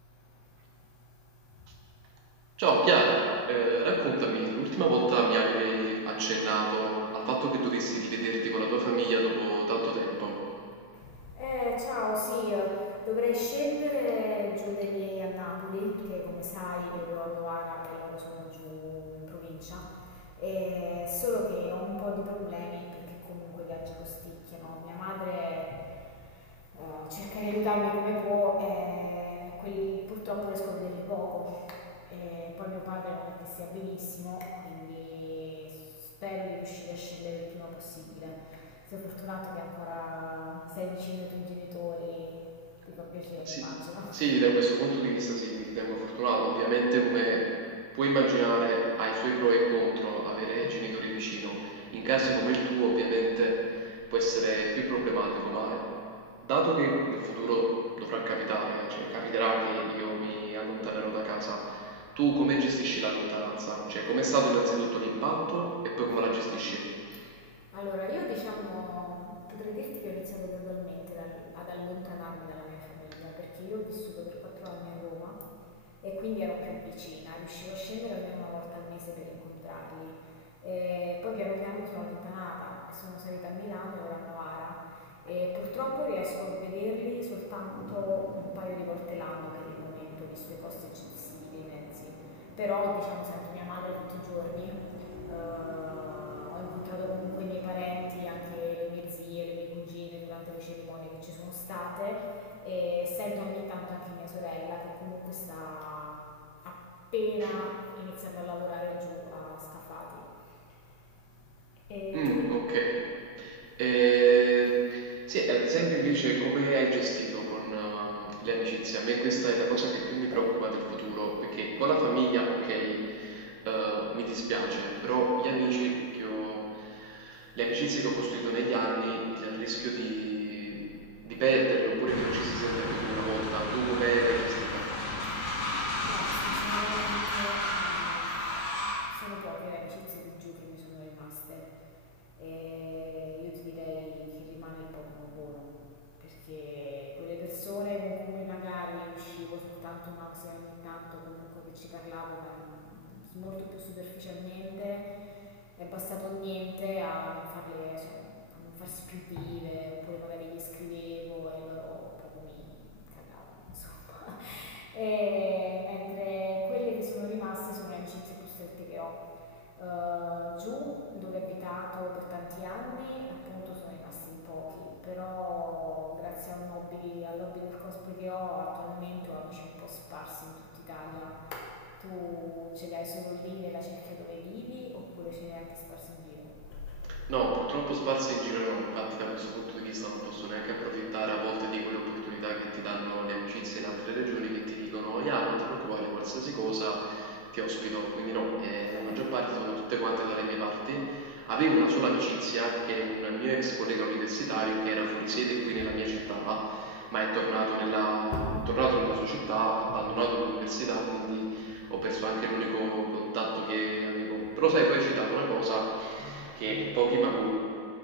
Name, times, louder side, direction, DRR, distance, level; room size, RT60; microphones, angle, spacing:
voice 1, 2.6-10.4 43.5-43.7 44.1-47.5 47.9-55.9 56.4-67.2 112.1-113.0 113.4-130.8 131.2-134.9 187.1-217.6, right 3 dB, 75° right, 0 dB, 3.0 m, -29 dB
voice 2, 11.4-12.7 13.1-19.8 20.4-23.8 24.3-25.7 26.7-31.5 32.1-33.3 33.6-35.7 36.2-37.7 38.0-38.3 38.9-42.4 43.1-44.1 67.7-69.3 69.6-74.3 74.6-75.3 76.0-80.1 80.6-82.7 83.0-84.8 85.3-90.4 90.6-91.0 91.3-92.1 92.6-94.8 95.3-102.2 102.7-106.2 106.7-106.8 107.1-107.7 108.0-109.6 109.9-110.2 111.9-112.5 120.3-120.4 136.1-138.4 139.2-141.6 142.4-145.6 146.5-151.6 151.9-152.6 153.3-155.0 155.8-158.1 158.6-162.1 162.4-162.6 163.8-168.2 168.6-169.1 169.8-170.9 171.1-180.5 180.9-181.6 182.0-185.7 186.1-186.4 198.9-199.2 208.3-208.6 216.3-216.4 216.7-216.9, left 3 dB, 75° left, -2 dB, 3.1 m, -36 dB
sound 1, 87.7-98.6, left 2 dB, 40° right, 1.9 m, -46 dB
Train, 132.1-139.1, left 1 dB, 55° left, 2.8 m, -32 dB
14.0 x 4.7 x 5.5 m, 2.3 s
omnidirectional pair, 5.0 m